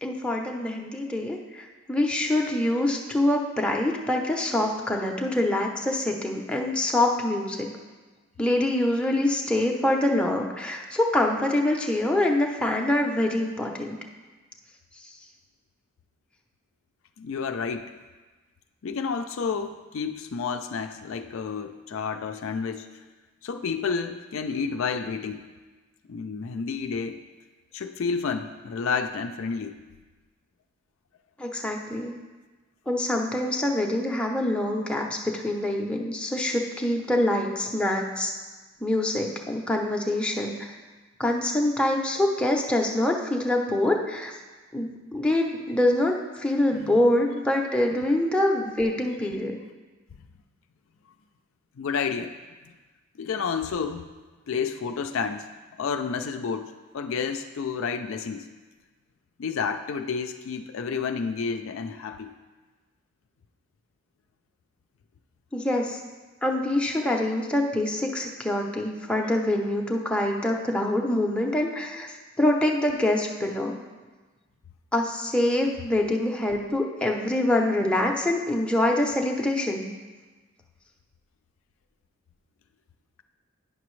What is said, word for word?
And for the Mehndi day, we should use to a bright but a soft color to relax the setting and soft music. Lady usually stay for the long, so comfortable chair and the fan are very important. You are right. We can also keep small snacks like a chaat or sandwich so people can eat while waiting. I mean, Mehndi day should feel fun, relaxed, and friendly. Exactly. And sometimes the wedding have a long gaps between the events, so should keep the lights, snacks, music, and conversation consent type so guest does not feel a bored. They does not feel bored, but uh, during the waiting period. Good idea. We can also place photo stands or message boards for guests to write blessings. These activities keep everyone engaged and happy. Yes, and we should arrange the basic security for the venue to guide the crowd movement and protect the guests below. A safe wedding help to everyone relax and enjoy the celebration.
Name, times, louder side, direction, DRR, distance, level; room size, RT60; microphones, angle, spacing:
voice 1, 0.0-7.7 8.4-14.0 15.0-15.2 31.4-32.1 32.9-35.0 35.3-38.3 38.8-40.7 41.2-44.4 44.7-49.6 65.5-66.0 66.4-73.8 74.9-79.9, left 1 dB, 5° left, 0 dB, 0.6 m, -25 dB
voice 2, 17.2-17.9 18.8-22.9 23.4-25.5 26.1-27.2 27.7-29.8 46.7-47.0 51.8-52.3 52.7-52.8 53.2-54.1 54.5-55.5 55.8-58.5 59.4-62.4, left 5 dB, 65° left, 7 dB, 0.4 m, -30 dB
9.3 x 5.9 x 3.1 m, 1.3 s
head